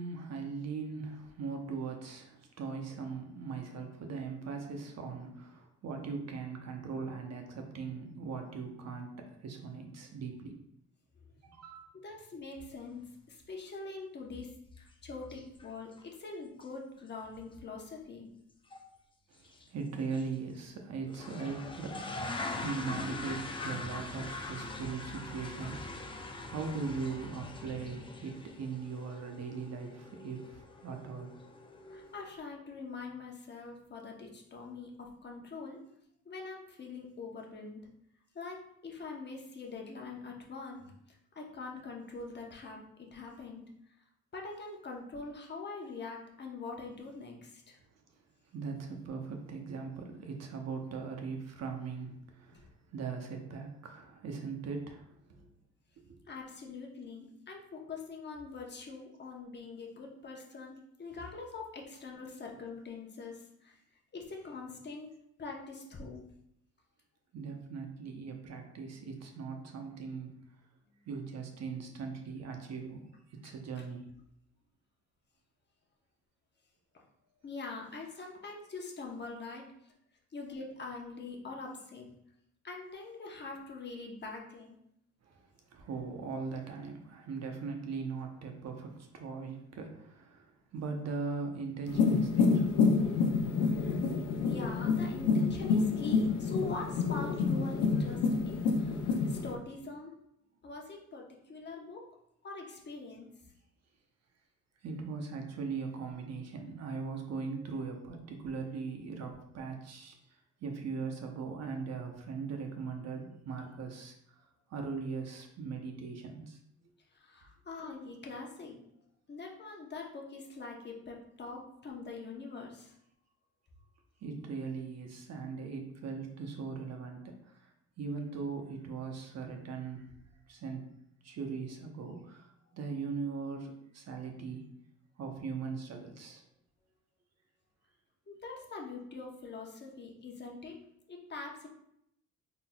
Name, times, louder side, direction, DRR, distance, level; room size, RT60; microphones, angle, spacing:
voice 1, 0.0-10.6 11.4-11.8 19.3-31.4 48.5-55.5 56.0-56.2 67.3-70.3 71.1-73.0 73.3-74.1 85.2-92.7 104.8-110.2 110.6-114.1 114.7-116.6 124.2-127.7 128.0-130.1 130.5-130.9 131.2-134.7 135.2-136.4, right 5 dB, 60° right, 3 dB, 0.8 m, -40 dB
voice 2, 12.0-14.5 14.8-18.3 31.9-35.8 36.2-37.9 38.3-43.6 44.3-47.8 52.5-52.6 56.3-63.8 64.1-65.1 65.4-66.2 73.4-73.8 76.9-77.0 77.4-79.7 80.3-82.1 82.6-84.8 93.7-94.0 94.4-99.0 99.3-100.1 100.6-102.0 102.4-103.3 117.1-118.8 119.3-122.9 138.3-140.7 141.1-141.7, left 3 dB, 35° left, 0 dB, 0.9 m, -44 dB
sound 1, 14.8-14.9 15.2-15.7 16.0-16.1 16.6-16.7 17.0-17.1 18.7-18.9 19.4-19.7 20.1-20.2 21.1-32.3, left 2 dB, 15° left, 0.4 m, -42 dB
sound 2, 91.9-99.6, left 4 dB, 80° left, 0.6 m, -28 dB
4.0 x 3.9 x 2.3 m, 0.74 s
cardioid pair, 90°, 30 cm